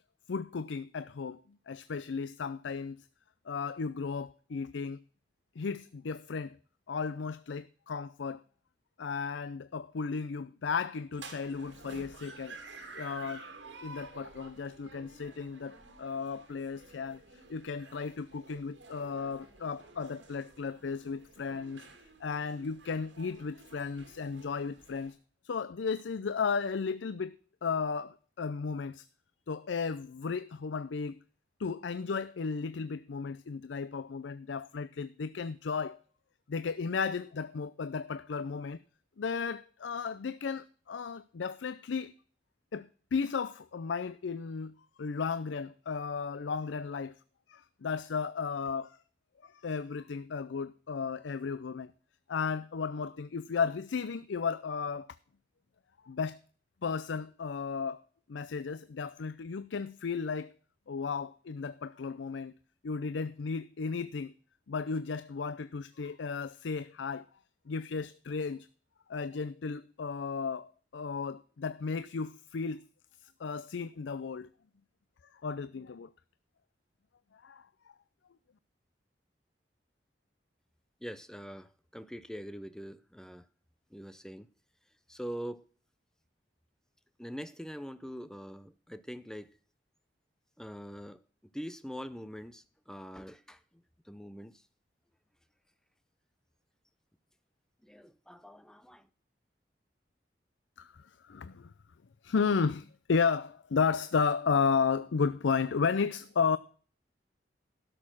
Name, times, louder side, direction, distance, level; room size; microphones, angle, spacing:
voice 1, 0.3-3.0 3.5-5.0 5.6-6.6 6.9-8.4 9.0-12.6 12.9-13.4 13.8-21.9 22.2-25.2 25.4-29.0 29.5-31.2 31.6-36.0 36.5-38.8 39.2-42.1 42.7-44.7 45.0-47.1 47.5-49.0 49.4-51.9 52.3-55.1 56.0-56.4 56.8-58.0 58.3-60.5 60.9-62.5 62.8-64.3 64.7-67.2 67.7-68.7 69.1-72.8 73.4-74.5 75.3-76.1 77.4-77.7 100.8-101.7 102.2-106.6, left 5 dB, 90° left, 0.5 m, -34 dB
sound 1, 11.1-25.1, right 3 dB, 85° right, 2.5 m, -51 dB
voice 2, 81.0-83.5 83.9-84.5 85.1-85.6 87.2-89.5 90.6-91.2 91.5-94.6 97.8-99.1, equal, 5° left, 0.6 m, -43 dB
12.5 x 6.8 x 6.0 m
head